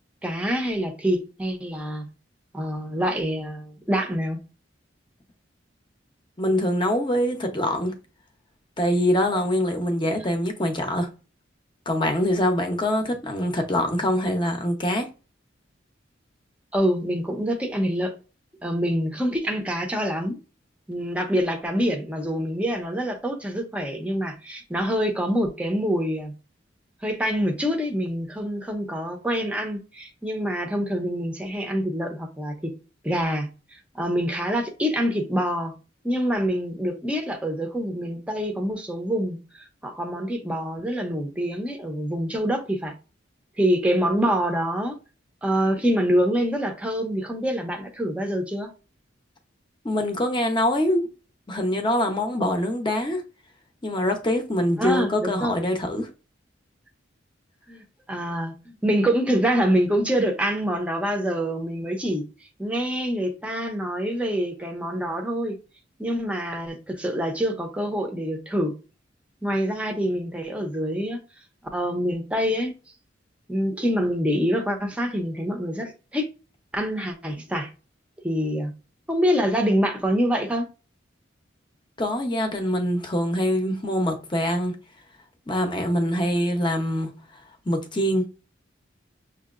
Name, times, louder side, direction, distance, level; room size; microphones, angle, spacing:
voice 1, 0.2-2.1 2.5-4.4 16.7-18.1 18.6-20.4 20.9-26.3 27.0-32.7 33.0-35.7 36.0-42.9 43.6-45.0 45.4-48.7 54.8-55.6 57.7-57.8 58.1-62.3 62.6-65.6 66.0-68.7 69.4-71.2 71.7-72.8 73.5-76.3 76.7-77.7 78.2-78.7 79.1-80.7, equal, 5° right, 0.7 m, -26 dB
voice 2, 6.4-7.9 8.8-11.1 11.9-15.1 49.8-51.1 51.5-53.2 53.8-56.1 82.0-84.7 85.5-87.1 87.7-88.3, left 1 dB, 25° left, 0.8 m, -24 dB
6.2 x 2.8 x 2.5 m
head